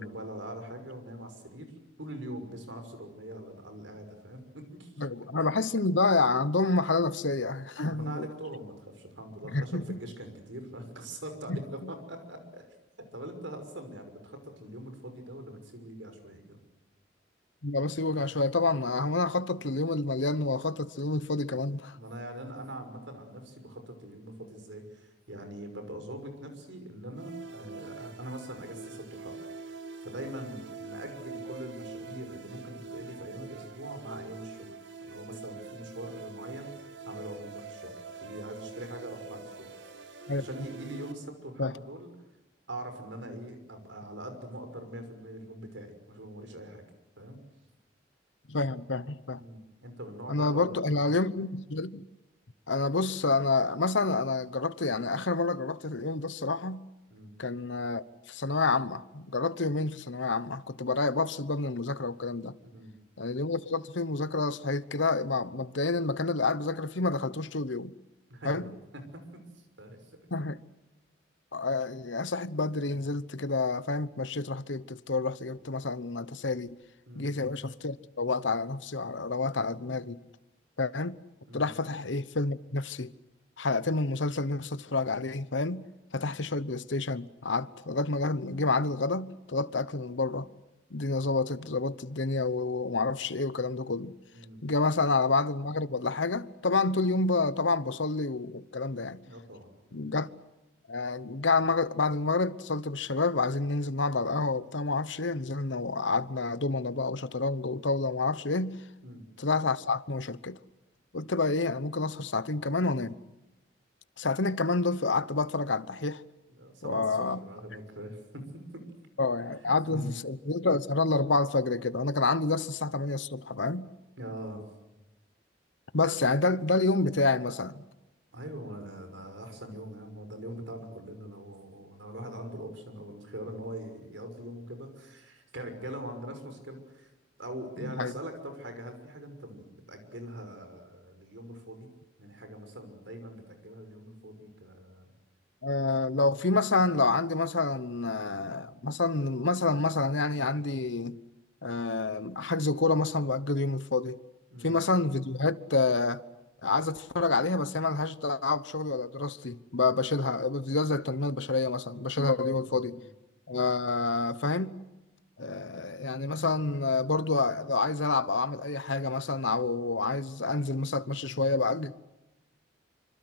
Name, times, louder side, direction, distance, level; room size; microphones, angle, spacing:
voice 1, 0.0-1.7 2.0-5.0 5.4-5.6 7.9-12.7 13.1-16.6 21.9-29.4 29.7-29.8 30.0-34.8 35.1-37.9 38.2-39.7 40.3-42.1 42.7-46.8 47.2-47.4 49.4-51.0 57.1-57.3 62.6-62.9 68.3-68.7 69.1-70.0 77.1-77.3 81.5-81.7 94.3-94.6 99.2-100.0 109.0-109.2 116.6-118.8 119.7-120.1 124.2-124.6 128.3-137.1 137.4-141.9 142.2-145.1 154.5-154.8 162.3-163.1, right 1 dB, 90° right, 6.0 m, -42 dB
voice 2, 5.0-8.3 9.5-10.0 11.5-11.9 17.6-22.0 40.3-40.4 41.6-41.7 48.5-49.4 50.3-52.0 52.7-56.9 57.4-62.5 63.2-67.9 68.4-68.7 70.3-70.6 71.5-76.8 77.1-80.2 80.8-81.2 81.5-83.1 83.6-85.8 86.1-90.5 90.9-94.2 94.6-99.2 99.9-100.3 100.9-108.8 109.4-110.6 111.1-113.2 114.2-116.2 116.8-117.4 119.2-123.9 125.9-127.8 137.8-138.1 145.6-151.2 151.6-154.2 154.6-156.2 156.6-163.0 163.5-164.8 165.4-171.9, left 3 dB, 80° left, 1.1 m, -28 dB
sound 1, 27.1-41.1, right 4 dB, 70° right, 2.3 m, -44 dB
26.5 x 25.5 x 8.1 m
head